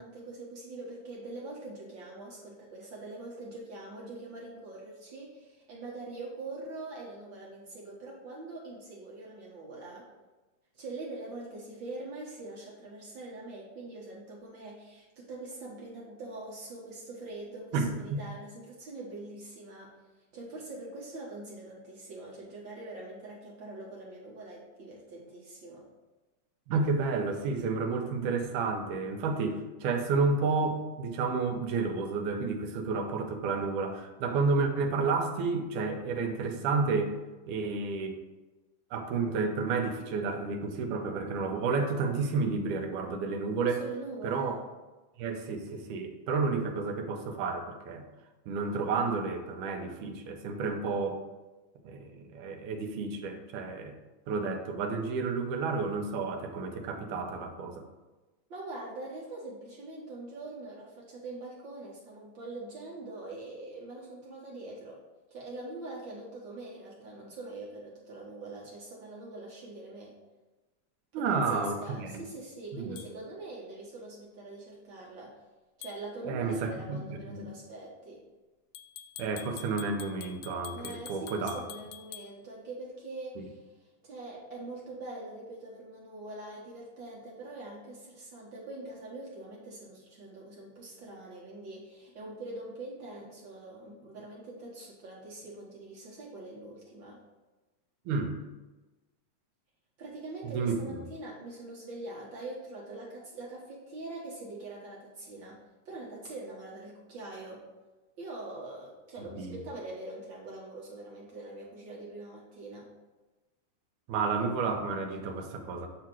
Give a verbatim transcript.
Tante cose positive perché delle volte giochiamo, ascolta questa, delle volte giochiamo, giochiamo a rincorrerci e magari io corro e la nuvola mi insegue, però quando inseguo io la mia nuvola, cioè lei delle volte si ferma e si lascia attraversare da me, quindi io sento come tutta questa brezza addosso, questo freddo, questa umidità, è una sensazione bellissima. Cioè forse per questo la consiglio tantissimo, cioè giocare veramente a racchiapparello con la mia nuvola è divertentissimo. Ah, che bello, sì, sembra molto interessante. Infatti, cioè, sono un po', diciamo, geloso da- di questo tuo rapporto con la nuvola. Da quando me ne parlasti, cioè, era interessante e appunto eh, per me è difficile darti dei consigli proprio perché non ho, ho letto tantissimi libri a riguardo delle Sulle nuvole, nuvole? però, eh sì, sì, sì, però l'unica cosa che posso fare perché non trovandole per me è difficile, è sempre un po', eh, è, è difficile, cioè, te l'ho detto, vado in giro lungo e largo, non so a te come ti è capitata la cosa. Ma guarda, in realtà semplicemente un giorno ero affacciata in balcone, stavo un po' leggendo e me la sono trovata dietro. Cioè è la nuvola che ha adottato me in realtà, non sono io che ho adottato la nuvola, cioè è stata la nuvola a scegliere me. Che Ah, ok. pazzesca! Sì, sì, sì, quindi Mm. secondo me devi solo smettere di cercarla. Cioè la tua Eh, nuvola mi sa che arriverà quando meno te l'aspetti. eh, forse non è il momento anche, Eh può, sì, può forse non è il darsi. momento, anche perché Sì. cioè, è molto bello, ripeto, avere una nuvola, è divertente, però è anche stressante. Poi in casa mia ultimamente stanno succedendo cose un po' strane, quindi è un periodo un po' intenso, veramente intenso sotto tantissimi punti di vista. Sai qual è l'ultima? Mm, Praticamente dimmi questa pure. mattina mi sono svegliata e ho trovato la, cazz- la caffettiera che si è dichiarata la tazzina, però la tazzina è innamorata del cucchiaio. Io, cioè, non mi Oddio. aspettavo di avere un triangolo amoroso veramente nella mia cucina di prima mattina. Ma la nuvola come ha reagito a questa cosa?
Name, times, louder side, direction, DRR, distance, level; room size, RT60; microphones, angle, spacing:
voice 1, 0.0-10.1 10.7-20.0 20.3-25.9 43.7-44.6 58.5-65.0 65.3-70.1 71.1-75.3 75.8-78.2 80.7-97.2 100.0-107.6 108.2-112.9, right 2 dB, 60° right, -4 dB, 1.3 m, -43 dB
voice 2, 17.7-18.2 26.7-37.1 37.5-38.2 38.9-43.9 44.2-44.6 45.2-48.0 48.5-51.2 51.8-53.9 54.3-57.8 71.1-72.2 72.7-73.0 76.3-77.5 79.2-81.6 83.4-83.5 98.1-98.4 100.4-101.0 109.2-109.6 114.1-115.9, right 4 dB, 75° right, 4 dB, 2.2 m, -31 dB
sound 1, 73.0-73.1 75.8-76.0 78.7-82.3, left 11 dB, 80° left, 2.0 m, -46 dB
8.1 x 2.9 x 6.0 m, 1.2 s
omnidirectional pair, 3.7 m